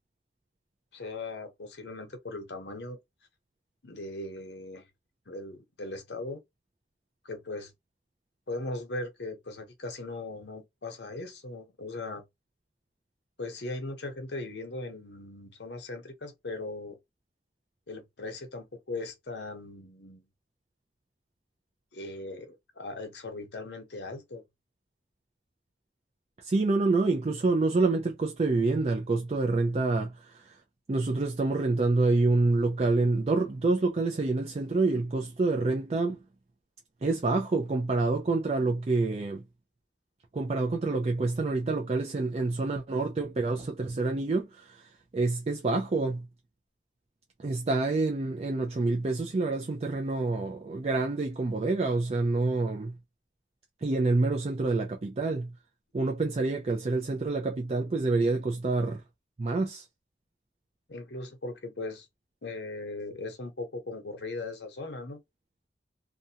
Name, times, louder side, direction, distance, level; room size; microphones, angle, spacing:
voice 1, 0.9-3.0 3.8-4.8 5.3-6.4 7.2-7.7 8.5-12.2 13.4-17.0 17.9-20.2 21.9-24.4 60.9-62.1 62.4-65.2, left 2 dB, 75° left, 0.8 m, -39 dB
voice 2, 26.4-30.6 30.9-36.2 37.0-39.4 40.3-46.3 47.4-52.9 53.8-55.5 55.9-59.0 59.4-59.9, right 3 dB, 35° right, 0.4 m, -27 dB
2.6 x 2.2 x 2.8 m
head